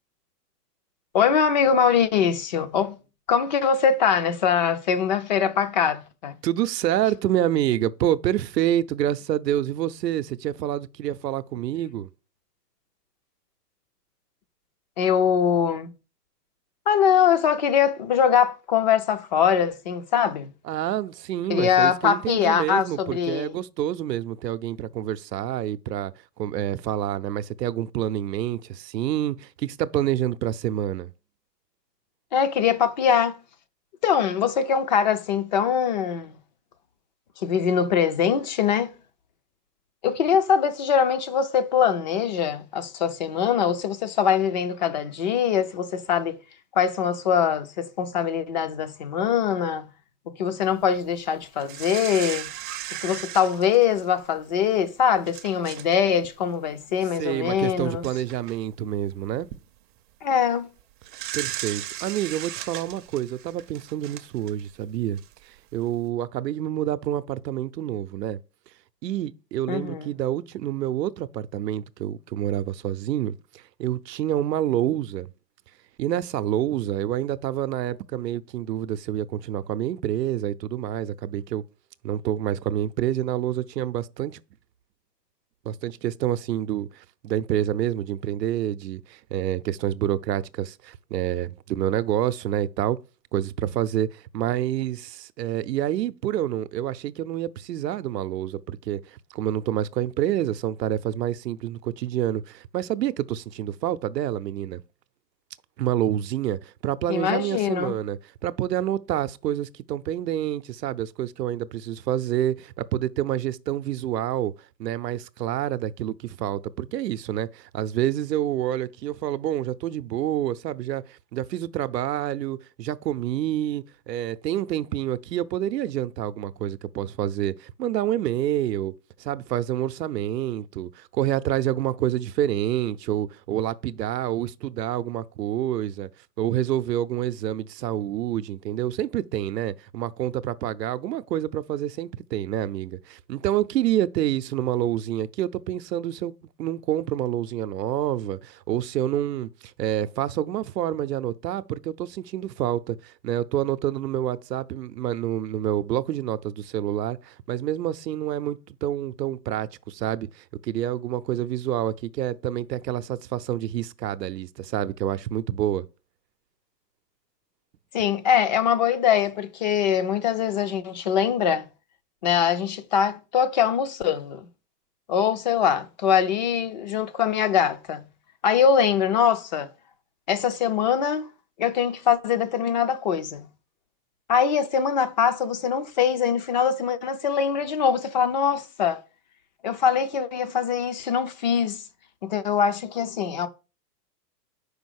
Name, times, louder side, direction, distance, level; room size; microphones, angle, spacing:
voice 1, 1.1-3.0 3.3-6.4 15.0-15.9 16.9-20.5 21.5-23.6 32.3-33.4 34.0-36.3 37.4-38.9 40.0-46.4 46.7-49.9 50.4-52.5 53.0-58.1 60.2-60.7 69.7-70.1 107.1-108.0 167.9-171.7 172.2-174.5 175.1-178.1 178.4-179.7 180.3-181.3 181.6-183.5 184.3-189.0 189.6-191.8 192.2-193.5, left 8 dB, 30° left, 0.4 m, -22 dB
voice 2, 6.4-12.1 20.6-26.1 26.4-31.1 57.2-59.5 61.3-65.2 65.4-68.4 69.0-75.3 76.0-81.6 82.0-84.4 85.6-93.0 93.3-104.8 105.8-114.5 114.8-128.9 129.2-136.1 136.4-146.3 146.6-149.5 149.8-165.8, right 12 dB, 85° right, 0.7 m, -27 dB
sound 1, 51.6-54.2 54.9-55.0 55.2-56.0 56.2-56.4 57.5-57.6 58.0-58.6 59.2-59.6 61.0-64.7 65.2-65.3, right 13 dB, 35° right, 0.5 m, -36 dB
5.3 x 5.1 x 6.4 m
hypercardioid pair, 140°, 49 cm